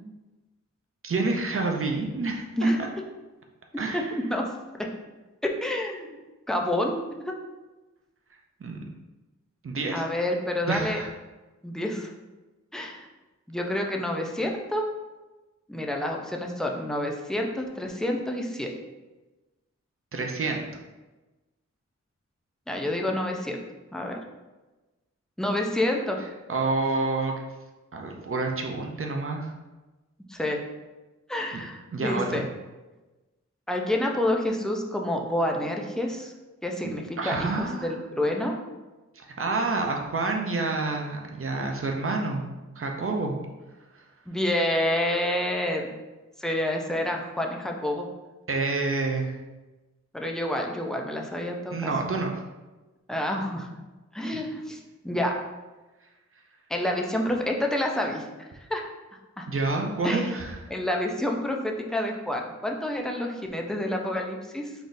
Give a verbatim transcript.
¿Quién es Javi? No sé. ¿Gabón? Mm, ¿Diez? A ver, pero dale diez. Yo creo que novecientos. Mira, las opciones son novecientos, trescientos y cien. Trescientos. Ya, yo digo novecientos. A ver. novecientos. Oh, al pura chunte nomás. Sí. Ya voté. Dice, ¿a quién apodó Jesús como Boanerges, que significa hijos del Ah, trueno? ah, a Juan y a, y a su hermano, Jacobo. Bien. Sí, ese era Juan y Jacobo. Eh, Pero yo igual, yo igual me la sabía en todo no, caso. tú no. Ah. Ya. En la visión profética, esta te la sabí. ¿Ya? ¿Cuál? En la visión profética de Juan, ¿cuántos eran los jinetes del Apocalipsis?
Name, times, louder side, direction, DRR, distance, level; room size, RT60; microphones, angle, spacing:
voice 1, 1.0-2.9 3.8-4.1 8.6-8.8 9.6-10.0 10.6-11.1 20.1-20.7 26.5-27.3 27.9-29.5 31.9-32.4 37.2-38.0 39.1-42.4 42.8-43.3 43.9-44.0 48.5-49.4 51.7-52.4 54.3-54.4 59.5-60.6, right 3 dB, 45° right, 2 dB, 0.6 m, -28 dB
voice 2, 3.9-4.9 5.6-6.2 6.5-7.0 7.3-7.4 9.9-11.0 11.6-12.1 12.7-13.1 13.5-14.9 15.7-18.7 22.7-23.6 23.9-24.2 25.4-26.2 30.3-30.6 31.3-32.4 33.7-36.3 36.6-38.6 44.3-45.9 46.4-48.1 50.1-51.9 53.1-53.7 54.1-55.4 56.7-58.9 59.4-59.5 60.0-60.3 60.7-64.7, left 1 dB, ahead, 1 dB, 0.4 m, -28 dB
4.0 x 3.5 x 2.6 m, 1.1 s
wide cardioid pair, 95°, 29 cm